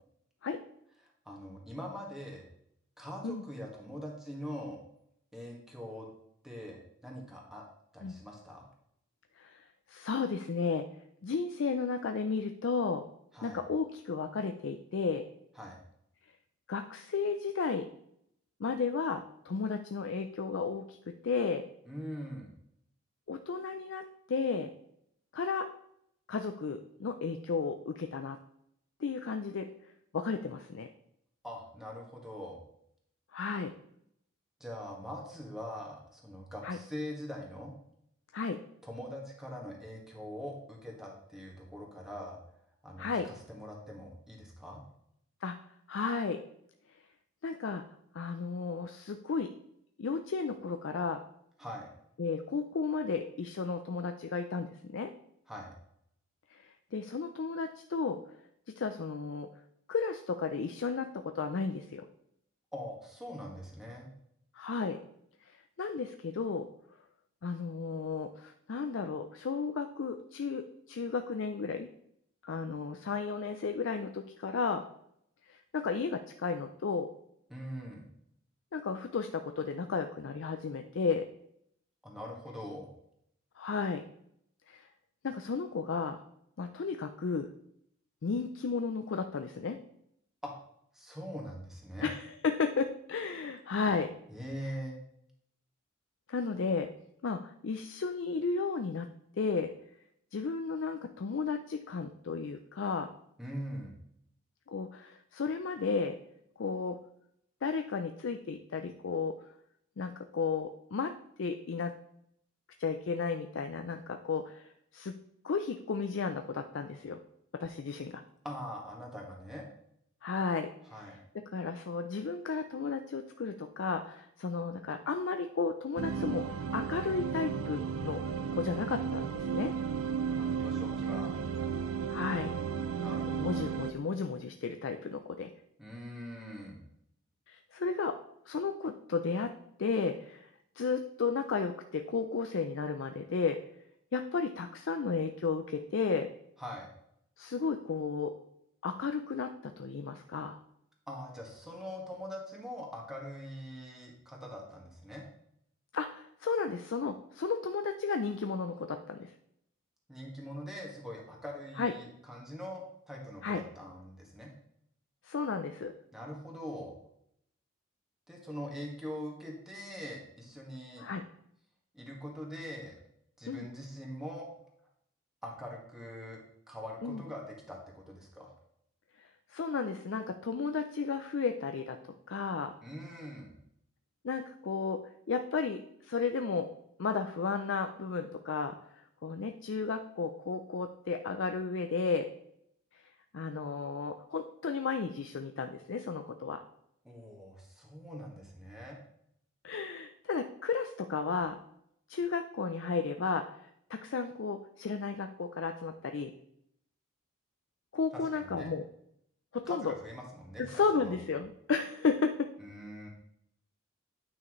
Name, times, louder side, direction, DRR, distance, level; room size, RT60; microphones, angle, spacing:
voice 1, 1.2-2.4 3.0-4.8 5.3-6.1 6.4-7.6 7.9-8.7 13.3-13.6 15.6-15.8 21.9-22.5 31.4-32.6 34.6-37.7 38.8-42.4 42.8-44.8 51.6-51.9 55.5-55.7 62.7-64.1 77.5-78.0 82.0-82.9 90.4-90.5 90.9-92.1 94.3-95.0 103.4-103.9 118.4-119.6 120.9-121.2 130.4-131.3 133.0-133.5 135.8-136.8 146.6-146.9 151.1-155.2 160.1-164.5 166.1-166.9 168.3-171.1 171.9-172.9 173.4-174.5 175.4-176.4 176.7-178.5 182.8-183.5 197.0-199.0 208.1-208.7 209.6-211.1 212.6-213.1, equal, ahead, -2 dB, 1.7 m, -43 dB
voice 2, 9.9-10.9 11.2-13.1 13.4-15.3 16.7-17.9 18.6-21.7 23.3-24.7 25.3-25.7 26.3-28.4 29.0-29.7 30.1-30.9 33.3-33.7 36.6-36.8 38.3-38.6 43.0-43.3 45.4-45.5 45.9-46.4 47.4-47.8 48.1-49.5 50.0-51.2 52.2-55.1 56.5-58.2 58.7-59.5 59.9-62.1 64.5-65.0 65.5-66.7 67.4-71.9 72.4-74.8 75.5-77.1 78.7-81.3 83.6-84.0 84.7-84.9 85.2-86.2 86.6-87.5 88.2-89.8 92.0-94.1 96.3-96.9 97.2-99.1 99.4-99.7 100.3-103.1 104.7-106.2 106.6-107.0 107.6-109.4 110.0-111.1 111.4-112.0 112.8-115.1 115.4-117.2 117.5-118.2 120.2-120.7 121.3-128.2 128.5-129.7 132.1-132.5 133.2-135.5 137.5-138.2 138.5-139.5 139.8-140.5 140.8-143.6 144.1-146.3 147.4-148.3 148.8-150.6 155.9-159.3 161.8-161.9 163.4-163.6 165.2-165.9 171.0-171.2 173.5-173.7 177.0-177.2 179.2-182.0 182.3-182.7 184.2-186.7 187.0-188.8 189.2-192.3 192.9-193.0 193.3-196.6 199.6-201.6 202.1-206.3 207.9-208.8 209.5-209.9 210.6-212.5, left 5 dB, 65° left, 7 dB, 0.4 m, -33 dB
sound 1, 126.0-133.9, right 6 dB, 90° right, 0.5 m, -34 dB
9.3 x 5.9 x 3.1 m, 0.72 s
head